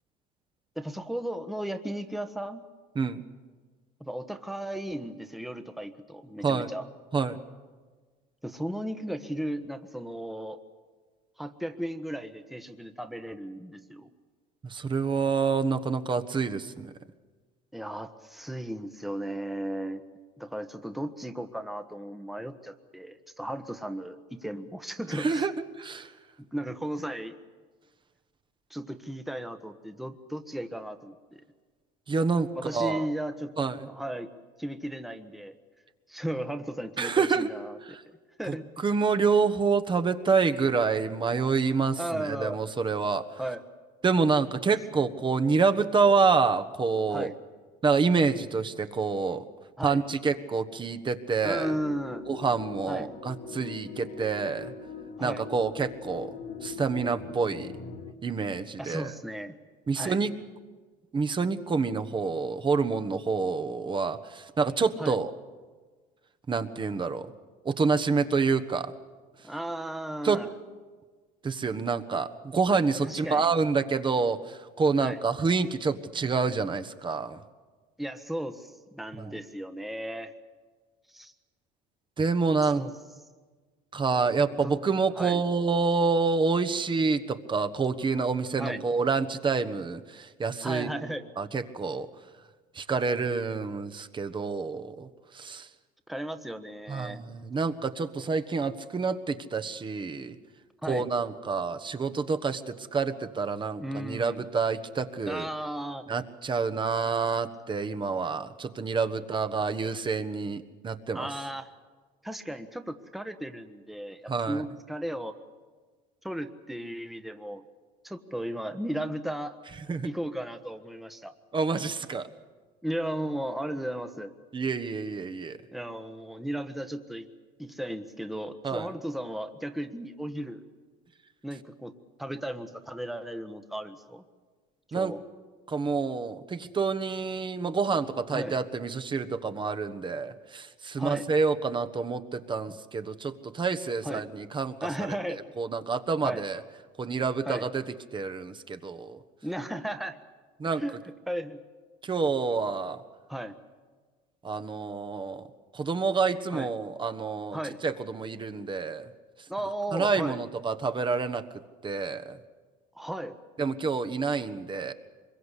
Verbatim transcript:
やっぱそこの、の焼肉屋さん、やうん。っぱお高いんですよ、夜とか行くと。めちゃめちゃ。はい。はでその肉が昼、なんかその、はっぴゃくえんぐらいで定食で食べれるんですよ。い。それはなかなか熱いですね。いや、暑いんですよね。だからちょっとどっち行こうかなと迷っちゃって、ちょっとハルトさんの意見もちょっとなんかこの際、ちょっと聞きたいなと思って、ど、どっちがいいかなと思って。いや、なんか、私じゃちょっと、ははい、決めきれないんで、ちょっとハルトさんに決めてほしいなって。僕も両方食べたいぐらい迷いますね、でもあそれは。あ、はい、でもなんか結構こう、ニラ豚は、はい、こう、なんかイメージとしてこう、パはい。ンチ結構効いてうて、ーん、ご飯はい、もがっつりいけて、なんはい。かこう結構スタミナっぽいイメージあ、そうで、ですね。味噌はい、煮、味噌煮込みの方、ホルモンの方は、なんかちょっはい。と、なんて言うんだろう、おとなしめというか、ちょっとあですよね、なんか、ご飯にあ、そっちも確かに。合うんだけど、こうなはい。んか雰囲気ちょっと違うじゃないですか。いや、そうっす、なんですよね。でもなんそうっす。か、やっぱ僕もはい、こう、美味しいとか、高級なお店のはい、こう、ランチタイム、安はい、い、はい、はい。あ、結構、惹かれるんすけど、疲れますよね。はい、なんかちょっと最近暑くなってきたし、こうはい。なんか仕事とかして疲れてたらなうんかニラん。豚行きたくなあっちゃうなーって今はちょっとニラ豚が優先になってます。あ、ああ、確かにちょっと疲れてるんで、やっぱそのは疲れを取るっていう意味でも、ちょっと今、ニラ豚行こうかなと思いました。い。あ、マジっすか。いや、もう、ありがとうございます。いえいえいえいえ。いや、もう、ニラ豚ちょっとい行きたいんですけど、ちょっとハルはトさんは逆にお昼、何かこう、食べたいものとか食べられるものとかあるんですかい。なん今日は。かもう適当に、まあ、ご飯とか炊いてあはい。って味噌汁とかもあるんで済まはい。せようかなと思ってたんですけど、ちょっと大成はい。さんに感化されはい。てこうなんか頭はい。でこうニラ豚がはい。出てきてるんですけど、な、なんかはい。今日ははい。あのー子供がいつはい。も、あのーはい。ちっちゃい子供いるんでああ、辛いもはい。のとか食べられなくって、はい。でも今日いないんで。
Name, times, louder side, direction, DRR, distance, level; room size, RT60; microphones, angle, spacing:
voice 1, 0.8-2.6 4.0-6.9 8.4-10.6 11.4-14.1 17.7-20.0 20.4-25.5 26.4-27.3 28.7-31.4 32.5-33.5 33.9-34.3 34.6-35.5 36.1-37.8 38.4-38.7 42.0-42.6 43.4-43.6 47.1-47.3 49.8-50.0 51.4-52.2 52.9-53.1 55.2-55.5 58.8-59.6 60.0-60.2 65.0-65.2 69.4-70.5 73.0-73.5 75.0-75.2 78.0-80.3 81.1-81.3 82.6-82.9 84.6-84.8 85.2-85.4 88.6-88.8 90.6-91.3 96.1-97.2 100.8-101.1 103.8-104.4 105.3-106.0 111.1-111.7 112.2-115.3 116.2-117.6 118.0-119.6 120.0-121.3 122.8-124.3 125.7-127.3 127.6-130.6 131.4-131.9 132.2-134.2 134.9-135.2 138.3-138.6 141.0-141.3 144.0-144.2 144.8-145.4 146.2-146.4 147.5-147.6 149.4-150.2 150.8-151.0 151.3-151.6 153.3-153.6 156.5-156.7 157.5-157.8 159.5-160.4 162.9-163.4, right 1 dB, ahead, 8 dB, 1.3 m, -35 dB
voice 2, 14.6-16.9 25.1-25.5 25.8-26.1 32.1-33.1 33.6-33.9 37.0-37.5 37.8-38.0 38.5-38.6 38.8-43.2 44.0-47.3 47.8-49.4 49.8-51.7 52.3-54.7 55.2-56.4 56.6-57.7 58.2-59.1 59.9-60.3 61.1-65.3 66.5-67.3 67.6-68.9 70.2-70.4 71.4-77.4 79.2-79.3 82.2-82.8 83.9-90.9 91.4-92.1 92.7-95.1 95.3-95.7 96.9-100.4 100.9-105.5 106.1-111.3 114.3-114.6 119.9-120.1 121.5-122.3 124.5-125.6 128.6-128.9 134.9-135.1 135.7-145.2 145.6-146.6 147.0-147.8 148.1-149.2 150.6-150.8 152.0-153.0 154.4-155.4 155.7-159.1 159.9-161.4 161.8-162.4 163.6-164.9, right 4 dB, 25° right, 9 dB, 1.3 m, -27 dB
sound 1, 51.4-58.1, left 6 dB, 60° left, 1.8 m, -41 dB
24.5 x 22.0 x 8.3 m, 1.4 s
supercardioid pair, 100°, 19 cm